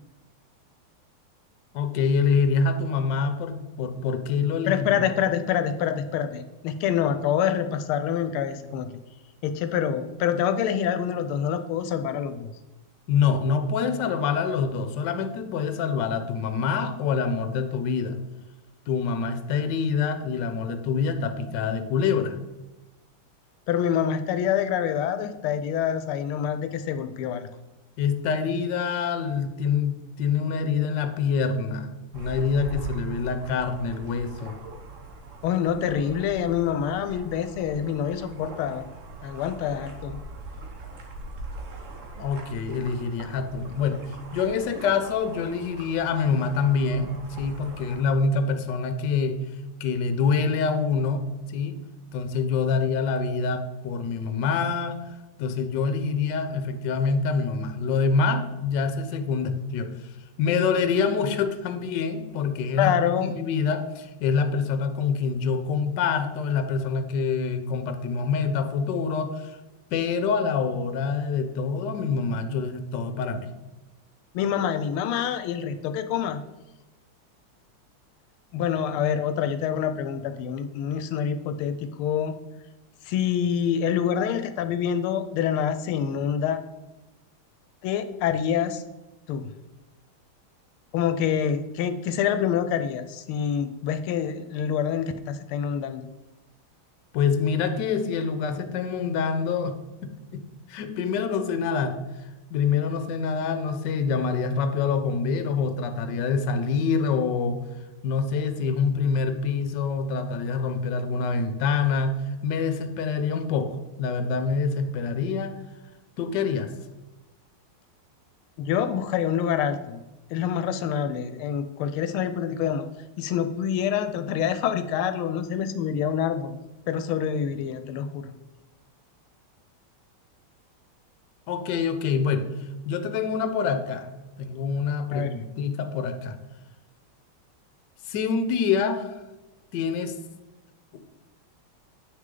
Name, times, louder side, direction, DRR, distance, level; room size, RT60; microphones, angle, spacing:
voice 1, 1.7-5.0 13.1-18.2 18.9-22.3 28.0-34.6 42.2-44.0 44.3-49.4 49.8-51.8 52.1-55.1 55.4-59.9 60.4-69.6 69.9-73.5 97.1-107.6 108.0-115.6 116.2-116.7 131.5-134.1 134.4-136.4 138.0-139.1 139.7-140.2, left 5 dB, 65° left, 9 dB, 1.3 m, -26 dB
voice 2, 4.7-8.9 9.4-12.5 23.7-27.5 35.4-38.9 39.2-40.2 62.8-63.3 74.3-76.4 78.5-82.3 83.0-86.6 87.8-88.8 89.3-89.5 90.9-96.1 118.6-120.0 120.3-122.9 123.2-126.6 126.9-128.3 135.1-135.3, left 8 dB, 85° left, 10 dB, 1.4 m, -26 dB
sound 1, 32.1-48.1, right 2 dB, 45° right, 1.1 m, -41 dB
8.9 x 6.3 x 3.8 m, 1.1 s
omnidirectional pair, 2.3 m